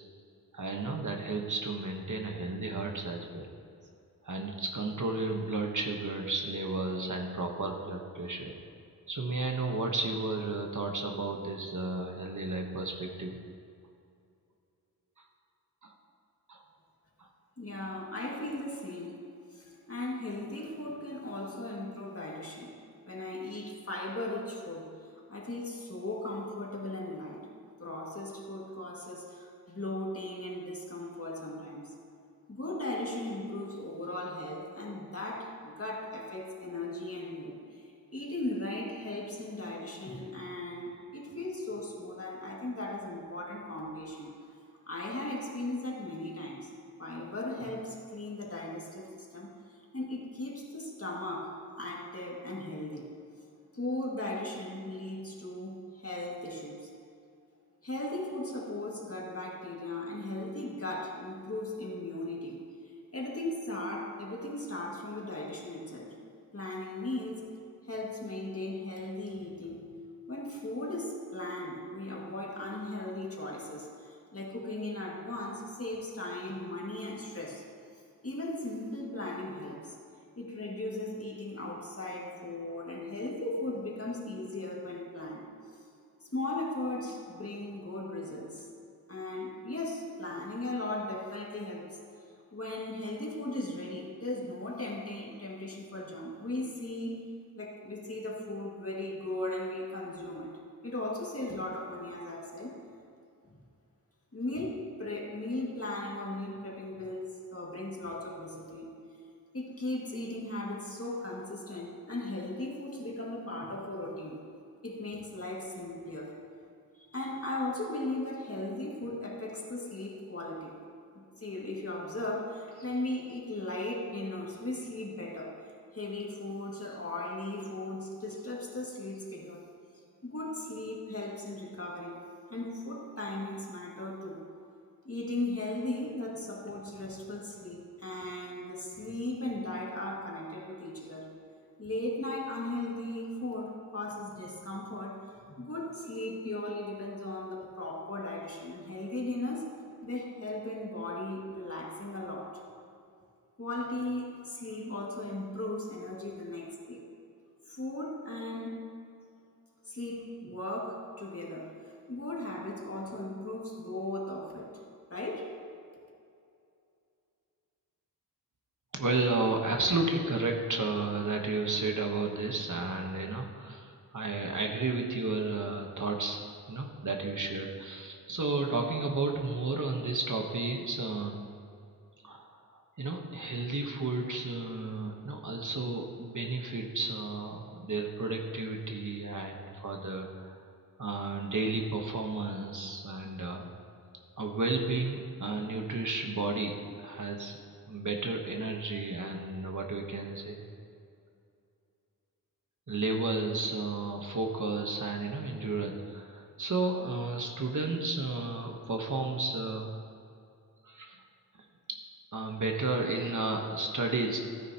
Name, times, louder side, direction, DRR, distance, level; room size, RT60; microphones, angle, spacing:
voice 1, 0.5-3.5 4.2-8.6 9.1-13.4 15.8-15.9 16.5-16.6 17.2-17.3 168.9-181.4 182.2-182.6 183.0-190.5 191.0-193.7 194.4-197.6 197.9-200.6 202.9-209.9 210.8-211.2 212.3-214.4, right 3 dB, 55° right, 2 dB, 1.1 m, -33 dB
voice 2, 17.6-19.2 19.5-22.8 23.1-24.9 25.3-27.5 27.8-31.9 32.5-44.4 44.9-46.7 47.0-49.5 49.9-53.1 53.7-56.9 57.8-62.6 63.1-66.2 66.5-67.5 67.8-69.9 70.3-77.7 78.2-80.0 80.4-85.5 86.3-88.7 89.1-92.0 92.5-97.2 97.6-100.6 100.8-102.8 103.5-103.6 104.3-108.9 109.5-114.4 114.8-116.4 117.1-120.7 121.2-125.6 125.9-129.6 130.2-132.2 132.5-134.4 135.0-141.3 141.8-149.7 150.0-152.5 153.6-157.0 157.6-158.8 159.9-161.7 162.1-164.7 165.1-165.6, left 2 dB, 40° left, -2 dB, 2.1 m, -37 dB
16.0 x 9.7 x 2.9 m, 2.5 s
wide cardioid pair, 70°, 37 cm